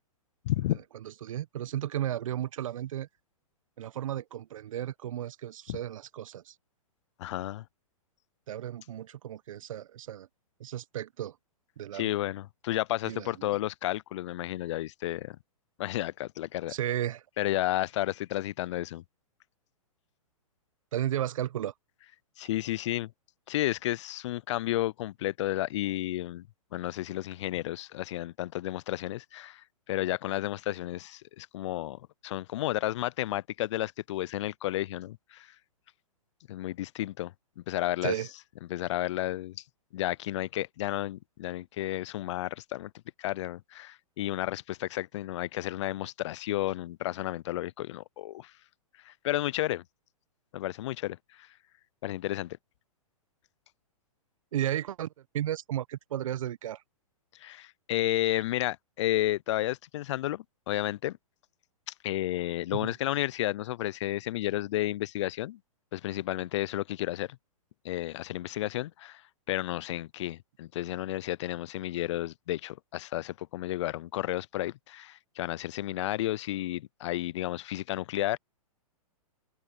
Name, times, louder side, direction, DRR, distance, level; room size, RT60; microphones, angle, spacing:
voice 1, 0.4-0.8 5.7-5.8 7.2-7.6 11.9-15.4 15.8-16.7 17.4-19.0 22.4-23.1 23.5-26.5 26.7-35.5 36.5-38.1 38.7-39.6 39.9-42.9 43.2-48.5 49.0-49.8 50.5-51.5 52.0-52.6 57.4-61.2 62.0-65.6 65.9-67.4 67.8-69.2 69.5-78.4, left 15 dB, 55° left, 0.6 m, -32 dB
voice 2, 1.0-3.1 3.8-6.5 8.5-10.3 10.6-11.4 11.8-12.1 13.0-13.5 16.7-17.2 20.9-21.7 38.0-38.3 54.5-56.8 58.3-58.4 62.7-62.9, right 11 dB, 65° right, 1.1 m, -34 dB
open air
hypercardioid pair, 120°, 18 cm